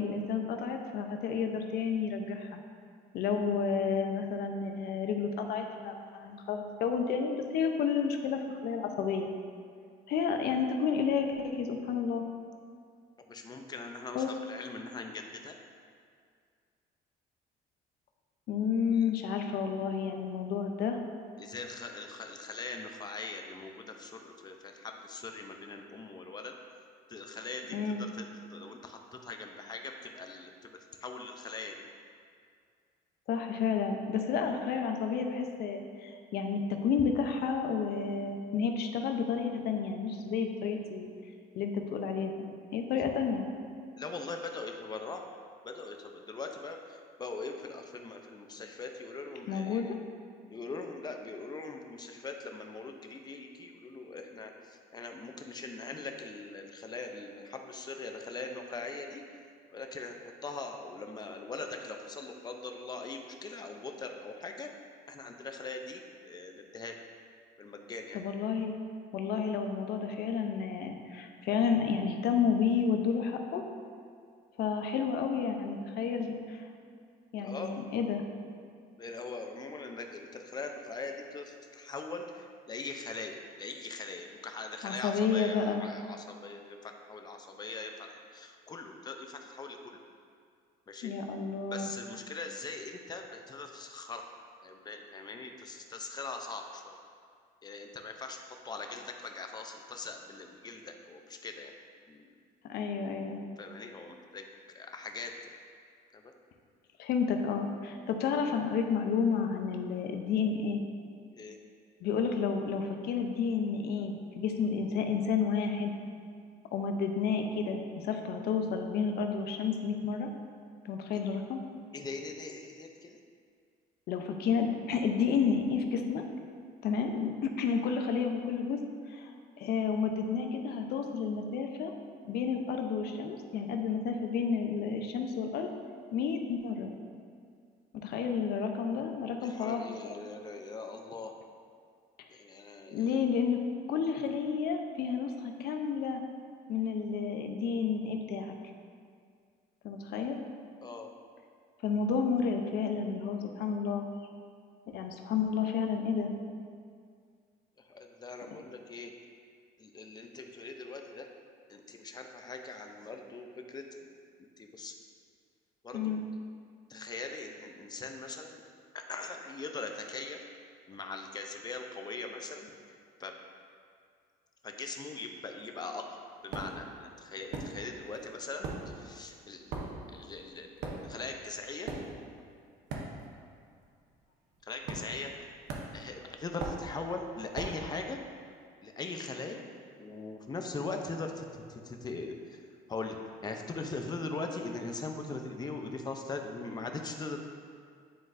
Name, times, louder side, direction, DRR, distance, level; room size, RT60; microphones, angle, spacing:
voice 1, 0.0-2.6 3.1-9.3 10.1-12.2 14.1-14.3 18.5-21.0 27.7-28.0 33.3-41.1 41.6-42.5 42.7-43.5 49.5-50.0 68.1-68.7 69.1-73.6 74.6-76.6 77.3-78.2 84.8-85.8 91.0-91.9 102.7-103.4 107.0-110.8 112.0-115.9 116.7-120.3 120.8-121.6 124.1-126.2 126.8-128.8 129.1-129.3 129.6-131.9 132.2-135.7 136.1-136.9 138.0-140.2 142.9-143.6 143.9-146.2 146.7-148.5 149.8-150.4 151.8-154.0 154.9-156.3 165.9-166.2, left 6 dB, 70° left, 5 dB, 0.6 m, -31 dB
voice 2, 13.3-15.5 18.9-19.1 21.4-26.6 27.1-31.8 44.0-45.2 45.6-49.9 50.5-59.4 59.7-64.7 65.1-67.0 67.6-68.2 77.4-77.8 79.0-90.0 90.9-91.1 91.7-94.3 94.6-97.0 97.6-101.7 102.1-102.3 103.6-104.5 104.7-105.3 106.1-106.3 111.3-111.6 121.1-121.2 121.9-123.2 139.4-141.3 142.3-143.2 150.8-151.1 157.9-159.1 159.8-161.3 161.7-164.1 164.4-164.9 165.8-166.1 166.9-168.6 168.9-170.4 170.9-172.9 173.2-173.4 174.6-179.7 180.1-181.9 184.6-185.3 185.9-188.2 188.8-189.6 190.0-192.6 192.9-197.4, left 3 dB, 25° left, 4 dB, 0.5 m, -41 dB
sound 1, 176.5-176.9 177.5-178.2 178.4-183.5 183.8-184.1 184.9-185.4 185.7-187.9, right 3 dB, 85° right, 0.8 m, -40 dB
9.5 x 3.9 x 2.6 m, 2.2 s
cardioid pair, 110°, 17 cm